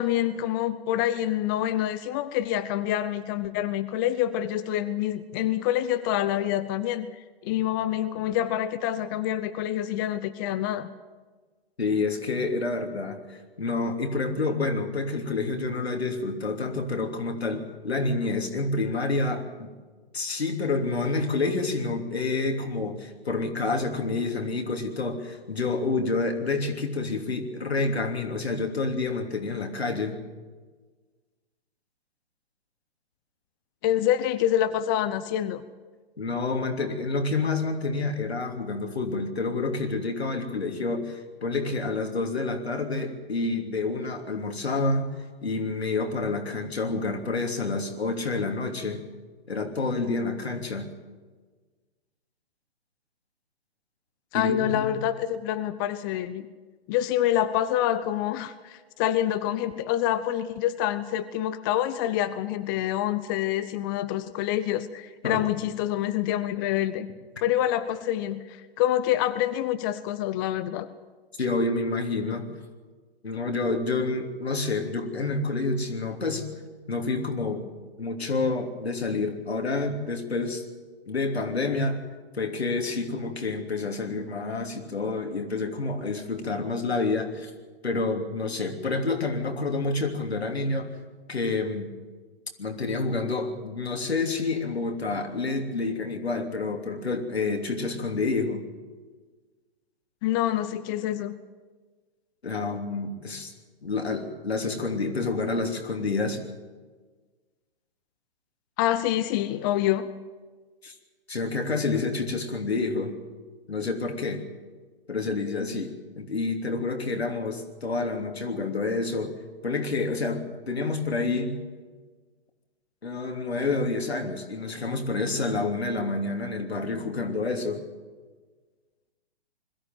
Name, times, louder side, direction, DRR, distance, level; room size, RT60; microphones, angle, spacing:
voice 1, 0.0-10.9 33.8-35.6 54.3-56.5 56.9-67.1 67.4-70.9 100.2-101.4 108.8-110.1, left 12 dB, 20° left, 13 dB, 0.6 m, -27 dB
voice 2, 11.8-19.7 20.1-30.2 36.2-45.1 45.4-49.0 49.5-50.9 54.3-54.9 65.2-65.4 71.4-72.4 73.2-76.5 76.9-77.6 78.0-80.6 81.1-82.0 82.3-87.5 87.8-90.9 91.3-91.9 92.6-98.6 102.4-103.5 103.8-106.4 110.8-110.9 111.3-113.1 113.7-114.4 115.1-119.3 119.6-121.6 123.0-127.8, left 3 dB, 80° left, 4 dB, 3.2 m, -28 dB
21.5 x 14.0 x 9.3 m, 1.4 s
figure-of-eight pair, 130°, 31 cm